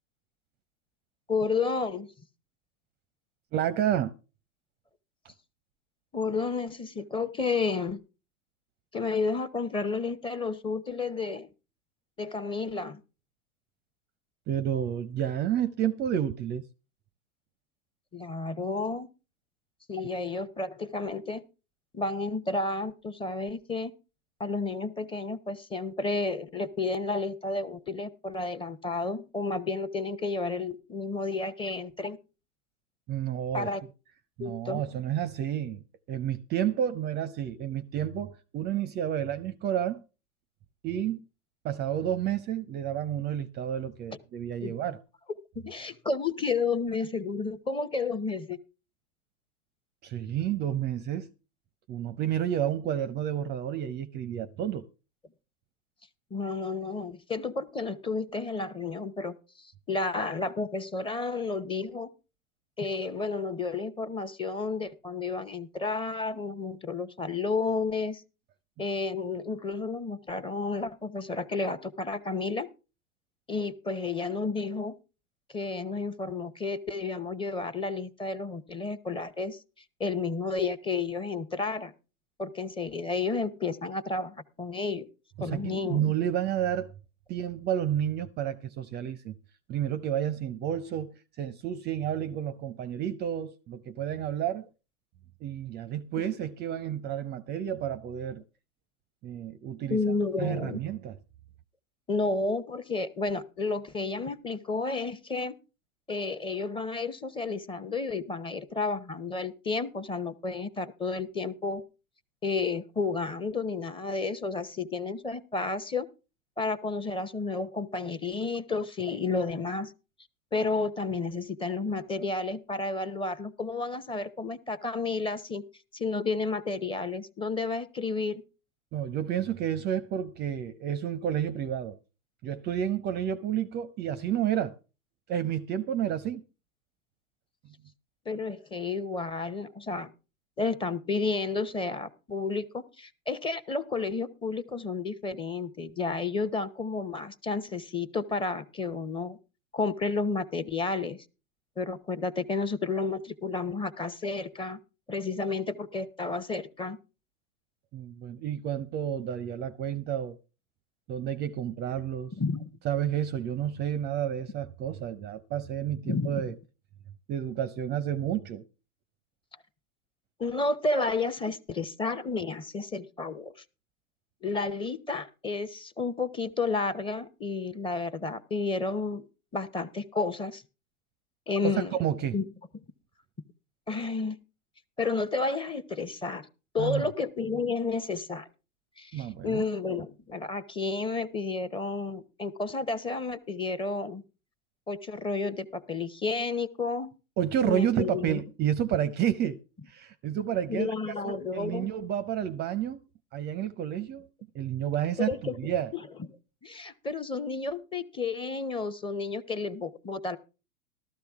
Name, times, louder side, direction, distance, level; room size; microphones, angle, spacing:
voice 1, 1.3-2.1 6.1-8.0 8.9-11.5 12.2-13.0 18.1-19.1 19.9-21.4 21.9-23.9 24.4-32.2 33.5-33.8 34.4-34.8 44.6-44.7 45.6-48.6 56.3-62.1 62.8-68.2 68.8-72.7 73.5-74.9 75.5-79.6 80.0-81.9 82.4-85.1 85.4-86.1 99.9-100.8 102.1-105.6 106.1-111.8 112.4-116.1 116.6-119.9 120.5-125.6 125.9-128.4 138.3-140.1 140.6-149.4 149.7-151.2 151.8-154.8 155.1-157.0 162.4-162.7 166.0-166.4 170.4-173.5 174.4-179.3 179.5-180.6 181.5-182.0 182.3-182.5 182.7-182.8 183.9-184.4 185.0-186.5 186.7-188.5 189.0-194.2 194.9-197.1 197.6-198.4 200.7-201.9 205.3-205.6 205.9-206.3 206.6-210.4, left 4 dB, 10° left, 0.8 m, -31 dB
voice 2, 3.5-4.1 14.5-16.6 33.1-33.7 34.4-35.8 36.1-40.0 40.8-41.2 41.6-45.0 50.0-51.3 51.9-54.9 85.4-86.9 87.3-89.3 89.7-94.7 95.4-98.4 99.2-100.0 100.4-101.2 128.9-132.0 132.4-134.8 135.3-136.4 157.9-160.4 161.1-162.3 162.8-166.6 167.3-168.6 181.6-182.4 186.8-187.1 189.1-189.6 197.4-199.6 199.9-200.9 201.2-203.0 203.3-204.3 204.5-205.9, right 10 dB, 25° right, 0.5 m, -30 dB
14.0 x 13.0 x 3.5 m
hypercardioid pair, 115°, 42 cm